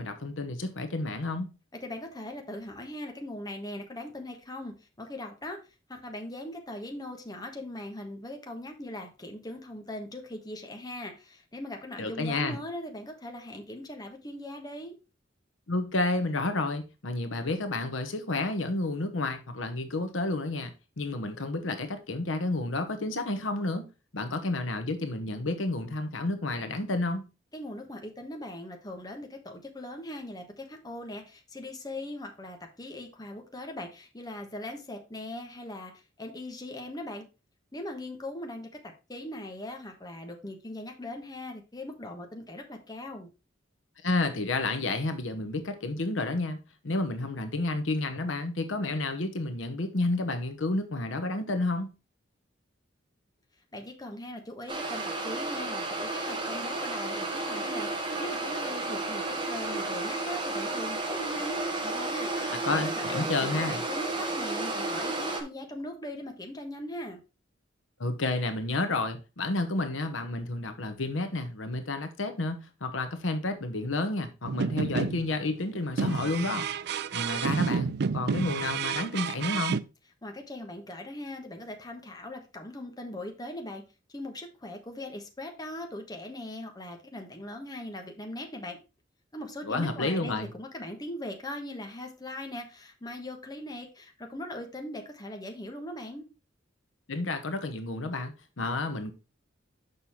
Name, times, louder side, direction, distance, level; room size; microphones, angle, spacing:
voice 1, 0.0-1.5 12.0-12.6 15.7-23.9 24.1-27.3 44.0-46.6 46.8-51.9 62.5-63.8 68.0-76.7 77.1-79.8 89.6-90.5 97.1-99.1, left 2 dB, 80° left, 1.0 m, -30 dB
voice 2, 1.8-5.6 5.9-14.9 27.5-35.9 36.2-37.2 37.7-43.3 53.7-62.3 62.7-67.2 80.2-83.8 84.1-88.8 89.3-96.2, left 1 dB, 20° left, 1.3 m, -40 dB
sound 1, 54.7-65.4, right 2 dB, 25° right, 1.5 m, -32 dB
sound 2, 74.5-75.4 76.0-79.8, right 5 dB, 60° right, 0.4 m, -30 dB
6.7 x 5.5 x 4.3 m
head